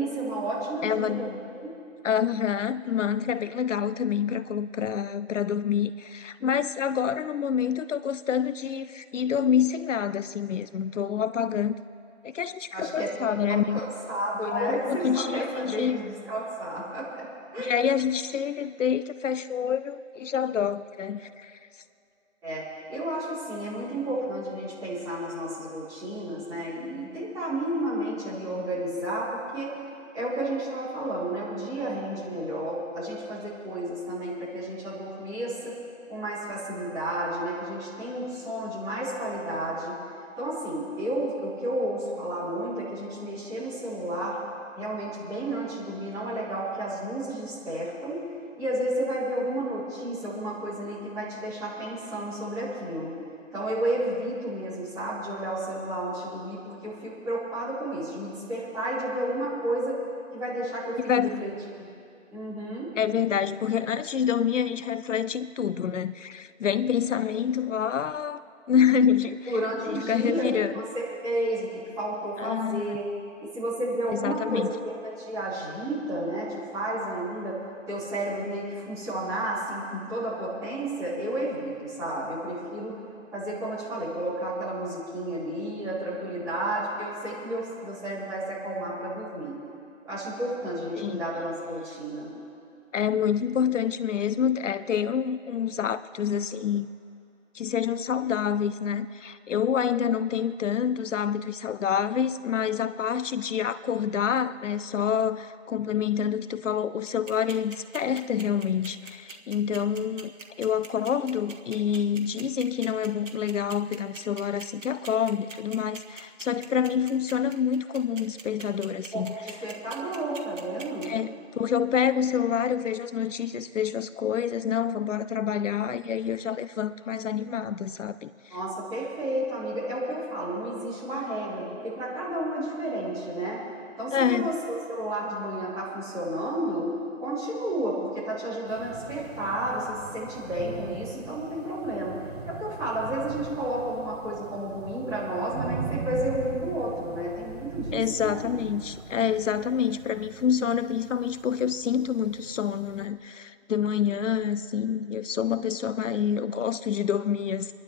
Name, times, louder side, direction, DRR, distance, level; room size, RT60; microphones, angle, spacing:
voice 1, 0.0-1.7 12.7-13.1 13.5-17.2 17.5-17.7 22.4-29.7 30.1-35.7 36.1-40.0 40.4-44.4 44.8-48.2 48.6-53.1 53.5-60.0 60.3-61.9 62.3-62.9 69.5-71.7 72.0-73.0 73.4-77.6 77.9-82.9 83.3-89.5 90.0-92.3 119.1-121.1 128.5-133.6 134.0-136.9 137.2-142.2 142.4-148.5, right 1 dB, 10° right, -13 dB, 4.8 m, -31 dB
voice 2, 0.8-1.3 2.0-11.8 12.2-13.8 14.4-16.0 17.6-21.6 61.1-61.5 63.0-68.4 68.7-69.5 69.8-70.7 72.4-73.0 74.1-74.7 91.0-91.3 92.9-96.9 97.5-110.3 110.6-119.4 121.0-128.6 134.1-134.5 147.9-157.7, left 8 dB, 70° left, 15 dB, 0.6 m, -27 dB
sound 1, 107.1-121.1, right 5 dB, 75° right, 1.9 m, -42 dB
sound 2, 138.7-153.1, right 4 dB, 30° right, 1.1 m, -40 dB
30.0 x 11.5 x 3.4 m, 2.6 s
hypercardioid pair, 165°, 38 cm